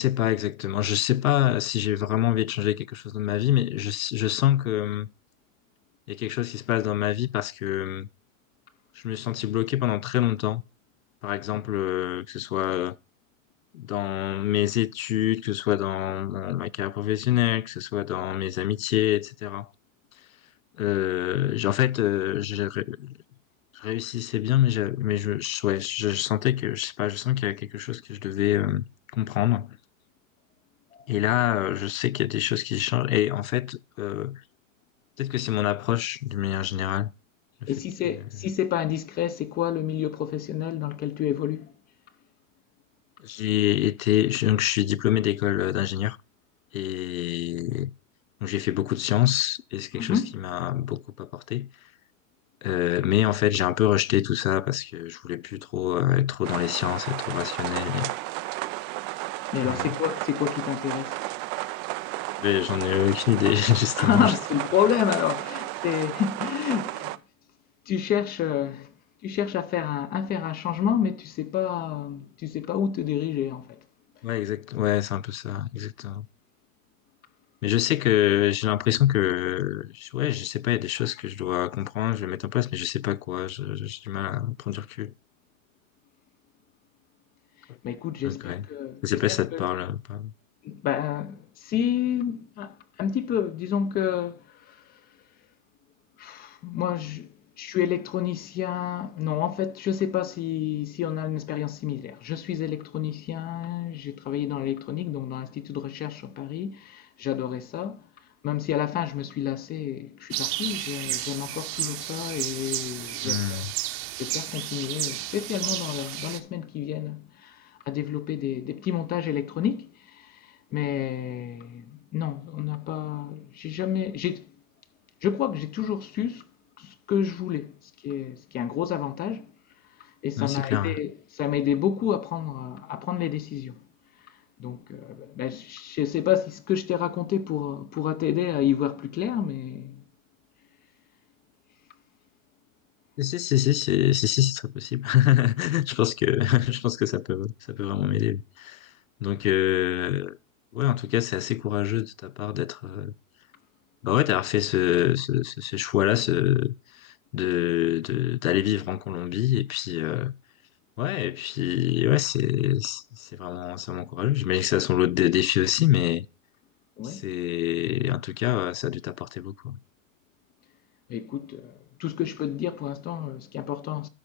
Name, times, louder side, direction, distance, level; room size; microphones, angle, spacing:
voice 1, 0.0-5.1 6.1-8.1 9.0-10.6 11.2-13.0 13.7-19.7 20.8-23.1 23.7-28.9 29.1-29.8 31.1-34.4 35.2-37.1 37.6-37.7 43.2-46.2 46.7-47.9 48.4-51.7 52.6-58.1 59.6-60.0 62.4-64.3 74.2-76.3 77.6-85.1 88.2-88.6 89.0-90.3 113.2-113.7 130.4-131.0 143.2-148.9 149.2-150.4 150.7-153.1 154.0-160.3 161.0-166.3 167.0-169.8, left 13 dB, 85° left, 0.6 m, -25 dB
voice 2, 37.7-41.7 49.9-50.3 59.5-61.2 64.0-67.2 67.9-68.9 69.2-73.8 87.8-89.7 90.6-94.4 94.7-94.8 96.2-97.3 97.6-108.1 108.4-113.6 114.2-120.4 120.7-124.5 125.2-126.4 126.8-127.7 128.0-129.5 130.2-133.8 134.6-140.0 167.0-167.2 171.1-174.1, left 10 dB, 25° left, 0.6 m, -29 dB
sound 1, 56.4-67.2, right 17 dB, 30° right, 0.4 m, -33 dB
sound 2, 110.3-116.4, right 16 dB, 50° right, 1.1 m, -32 dB
12.5 x 5.3 x 4.3 m
hypercardioid pair, 120°, 40 cm